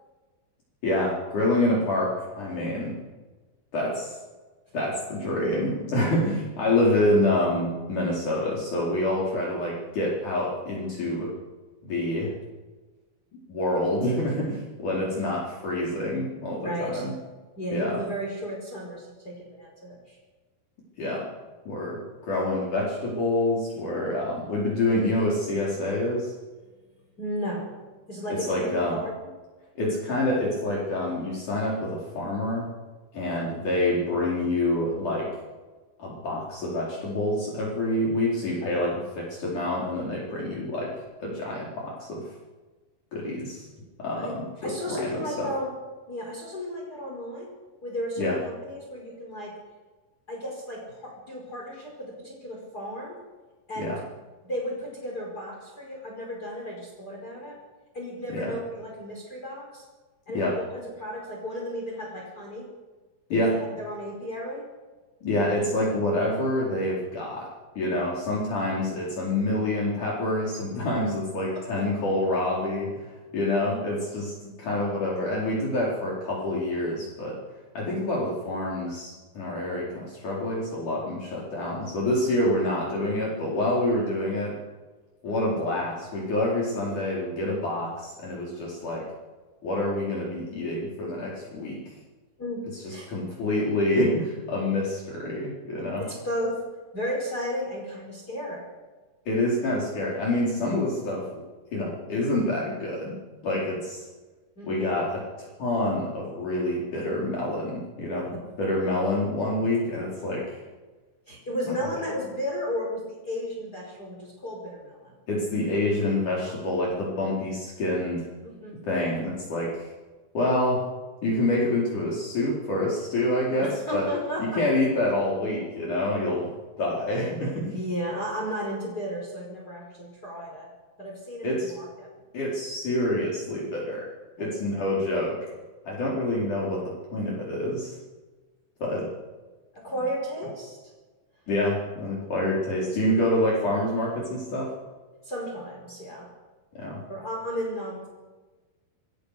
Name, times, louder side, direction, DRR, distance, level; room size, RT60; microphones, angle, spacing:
voice 1, 0.8-3.0 3.7-4.2 4.7-11.3 11.8-12.3 13.5-17.1 17.7-18.0 21.0-21.3 21.7-26.3 28.3-29.0 29.8-32.7 33.1-35.3 36.0-40.9 41.2-42.3 43.1-43.7 44.0-45.5 48.2-48.4 53.8-54.0 58.3-58.5 60.3-60.6 63.3-63.6 65.2-67.5 67.8-74.3 74.6-77.4 77.8-84.5 85.2-89.1 89.6-91.9 92.8-96.1 99.3-101.3 101.7-103.2 103.4-104.1 104.6-110.6 115.3-118.3 118.9-119.9 120.3-120.9 121.2-124.1 124.4-126.5 126.8-127.8 131.4-131.7 132.3-134.1 134.4-135.5 135.9-138.0 138.8-139.1 141.5-144.7 146.8-147.0, left 1 dB, 55° left, -4 dB, 5.8 m, -27 dB
voice 2, 16.6-17.1 17.6-20.2 27.2-27.7 28.1-29.3 44.1-45.7 46.1-47.5 47.8-49.6 50.3-53.2 53.7-53.9 54.4-57.6 57.9-59.8 60.3-62.7 63.4-64.6 71.8-71.9 82.6-83.1 92.4-93.1 96.0-96.6 96.9-98.7 104.6-104.9 108.4-108.5 111.3-115.1 116.4-116.5 118.4-118.8 123.6-124.6 127.6-130.7 131.0-132.1 134.4-134.5 139.7-140.8 145.2-146.3 147.1-148.1, equal, 25° left, -1 dB, 5.3 m, -34 dB
25.5 x 20.5 x 6.8 m, 1.3 s
omnidirectional pair, 4.3 m